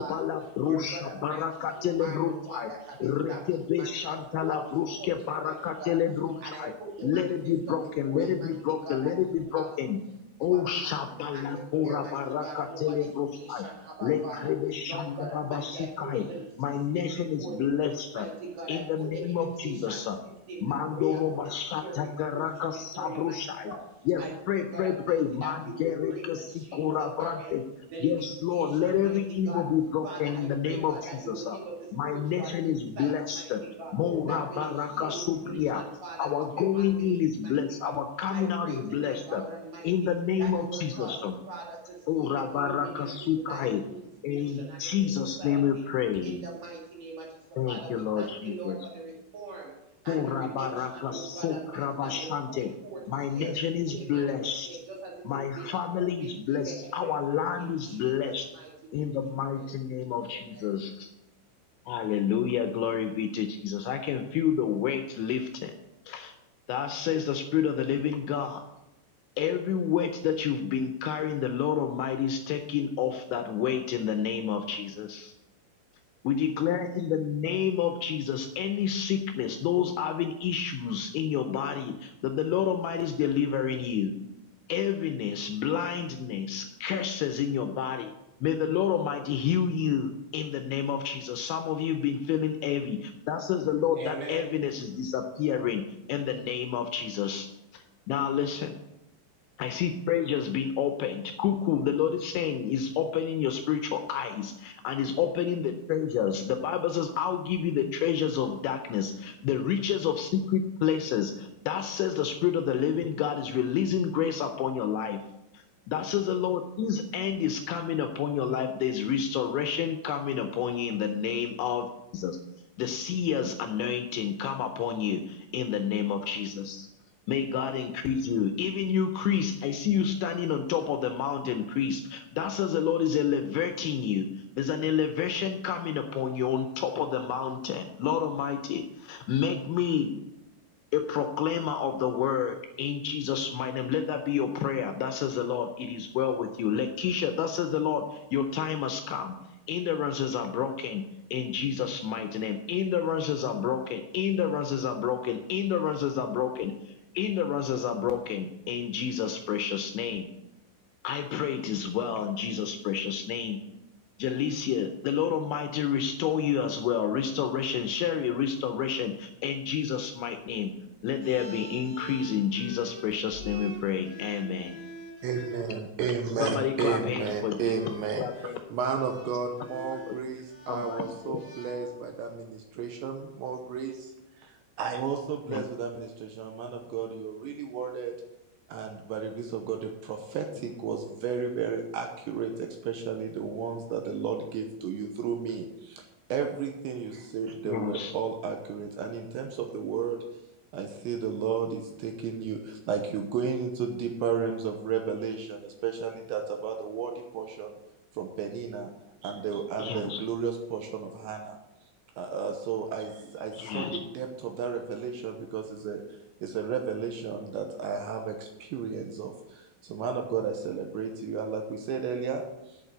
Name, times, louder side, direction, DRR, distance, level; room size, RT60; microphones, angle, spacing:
voice 1, 0.0-2.7 3.0-6.7 7.0-10.0 10.4-13.7 14.0-16.2 16.6-18.3 18.7-20.2 20.6-23.7 24.1-27.6 28.0-31.6 31.9-33.6 33.9-35.8 36.2-39.4 39.8-41.4 42.1-43.8 44.2-46.4 47.6-48.8 50.1-52.7 53.1-54.7 55.3-58.4 58.9-61.1 61.9-65.7 66.1-66.3 66.7-68.6 69.4-75.3 76.3-84.2 84.7-88.1 88.4-93.0 93.3-97.5 97.7-98.8 99.6-104.5 104.8-109.1 109.4-115.2 115.9-121.9 122.1-122.4 122.8-125.2 125.5-126.9 127.3-140.2 140.9-149.4 149.7-160.3 161.0-163.6 164.2-170.8 171.0-174.8 176.4-178.6 180.1-180.2 180.7-181.4 185.5-185.6 197.6-198.1 209.8-210.2 213.5-213.9, left 9 dB, 80° left, 7 dB, 2.7 m, -29 dB
voice 2, 0.6-1.4 1.7-3.4 3.7-4.6 4.9-6.0 6.4-8.6 8.8-9.7 10.4-10.6 11.1-14.5 14.8-16.4 16.7-17.7 18.1-20.0 20.5-21.4 21.8-22.4 22.9-23.8 24.2-27.5 27.9-29.7 30.0-33.9 34.2-36.5 36.7-37.5 37.8-37.9 38.3-40.1 40.4-45.0 45.4-45.8 46.2-49.7 50.0-53.0 53.3-53.5 53.9-57.1 57.6-59.7 60.2-60.8 94.0-94.6, right 3 dB, 50° right, -3 dB, 3.4 m, -42 dB
sound 1, 171.2-175.7 176.7-177.0 177.5-182.3, left 2 dB, 25° left, 4.6 m, -45 dB
voice 3, 175.2-184.1 184.4-184.5 184.8-188.1 188.7-196.0 196.3-200.2 200.7-207.8 208.1-208.9 209.2-211.6 212.2-216.0 216.4-222.8, right 6 dB, 80° right, 4 dB, 2.8 m, -33 dB
8.3 x 7.0 x 7.9 m, 0.91 s
omnidirectional pair, 5.7 m